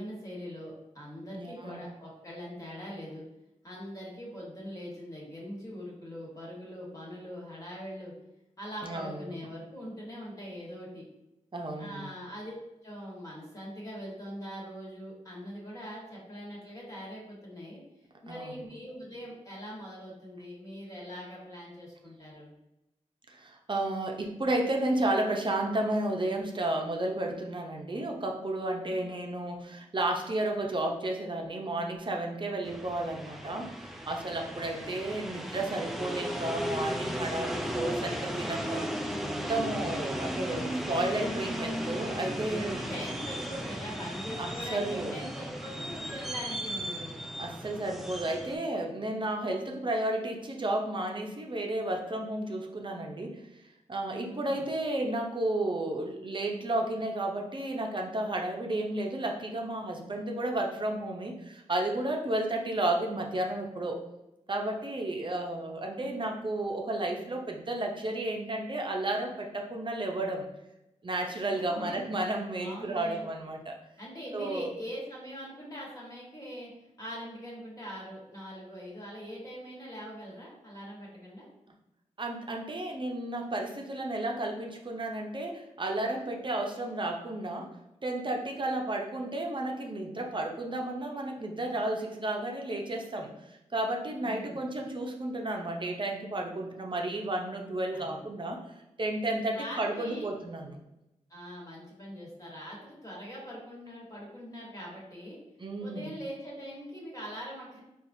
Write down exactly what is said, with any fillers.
శైలిలో అందరికీ కూడా ఒక్కళ్ళని తేడా లేదు. అందరికీ పొద్దున్న లేచిన దగ్గర నుంచి ఉరుకులు, పరుగులు, పనులు, హడావిళ్ళు అలా అవును. పడుకునే వరకు ఉంటూనే ఉంటాయి ఏదోటి. అవునండి. ఆహ్, అది కొంచెం మనశ్శాంతిగా వెళ్తోందా రోజు అన్నది కూడా చెప్పలేనట్లుగా తయారైపోతున్నాయి. మరి అవును. మీ ఉదయం ఎలా మొదలవుతుంది? మీరెలాగా ప్లాన్ చేసుకుంటారు? ఆహ్, ఇప్పుడైతే నేను చాలా ప్రశాంతమైన ఉదయం స్టా మొదలు పెడుతున్నానండి. ఒకప్పుడు అంటే నేను లాస్ట్ ఇయర్ ఒక జాబ్ చేసేదాన్ని. మార్నింగ్ సెవెన్‌కే వెళ్ళిపోవాలనమాట. అసలప్పుడైతే నిద్ర సరిపోలేక మార్నింగ్ హడావిడిలో సరిగ్గా తినక మొత్తము అంటే స్పాయిల్ అయిపోయింది హెల్త్. అయితే ఓకే. నిజంగా కూడా అస్సలు తినలేము. తినడానికి ఉండదు. అస్సలు సరిపోదు. అయితే నేను నా హెల్త్‌కి ప్రయారిటీ ఇచ్చి జాబ్ మానేసి వేరే వర్క్ ఫ్రమ్ హోమ్ చూసుకున్నానండి. ఆహ్, హుహు. ఇప్పుడైతే నాకు లేట్ లాగినే కాబట్టి నాకంత హడావిడి ఏం లేదు. లక్కీగా మా హస్బెండ్‌ది కూడా వర్క్ ఫ్రమ్ హోమే. అది కూడా పన్నెండు ముప్పై లాగిన్ మధ్యాహ్నం ఎప్పుడో. కాబట్టి ఆహ్, అంటే నాకు ఒక లైఫ్‌లో పెద్ద లగ్జరీ ఏంటంటే అలారం పెట్టకుండా లెవ్వడం. నేచురల్‌గా ఓహ్! మనకు మనం మేలుకు బావుందే. రావడం అన్నమాట. అంటే సో మీరు ఏ సమయం అనుకుంటే ఆ సమయానికి ఆరుకి అనుకుంటే ఆరు, నాలుగు, ఐదు అలా ఏ టైం అయినా లేవగలరా అలారం పెట్టకుండా? అంత్ అంటే నేను నా పరిస్థితులను ఎలా కల్పించుకున్నానంటే, అలారం పెట్టే అవసరం రాకుండా 10:30కి అలా పడుకుంటే మనకి నిద్ర పడుకుందామన్నా మనకు నిద్ర రాదు. ఆరు కాగానే లేచేస్తాం. కాబట్టి నైట్ హుహు. కొంచెం చూసుకుంటున్నానన్నమాట. ఏ టైంకి పడుకుంటున్నా. మరీ ఒకటి, పన్నెండు అది. కాకుండా పది, 10:30కి రాత్రి పడుకుంటూ పోతున్నాను. ఆ! మంచి పని చేస్తున్నారు. రాత్రి త్వరగా పరుకుంటున్నారు పడుకుంటున్నారు కాబట్టి, హ్మ్. ఉదయం లేచే టైంకి మీకు అలారం అక్కర్లేదు.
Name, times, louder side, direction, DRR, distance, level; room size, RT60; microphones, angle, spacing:
voice 1, 0.0-3.2 3.6-8.1 8.6-11.0 11.8-12.5 12.8-17.8 18.2-22.5 28.9-29.2 34.6-35.1 42.4-47.2 54.2-54.7 71.4-72.0 72.6-73.3 74.0-76.7 77.0-81.5 94.2-94.6 97.9-98.2 99.5-100.3 101.3-105.4 105.8-107.8, equal, 25° left, -4 dB, 1.5 m, -42 dB
voice 2, 1.4-1.8 8.8-9.3 11.5-12.1 18.3-18.7 23.3-42.8 44.4-45.2 47.4-53.4 53.9-64.0 64.5-70.5 71.0-73.8 74.3-74.7 82.2-87.7 88.0-98.6 99.0-100.8 105.6-106.1, right 1 dB, 40° right, 2 dB, 0.7 m, -32 dB
sound 1, 32.6-48.5, equal, ahead, 0.4 m, -36 dB
4.1 x 2.4 x 2.7 m, 0.90 s
cardioid pair, 45°, 13 cm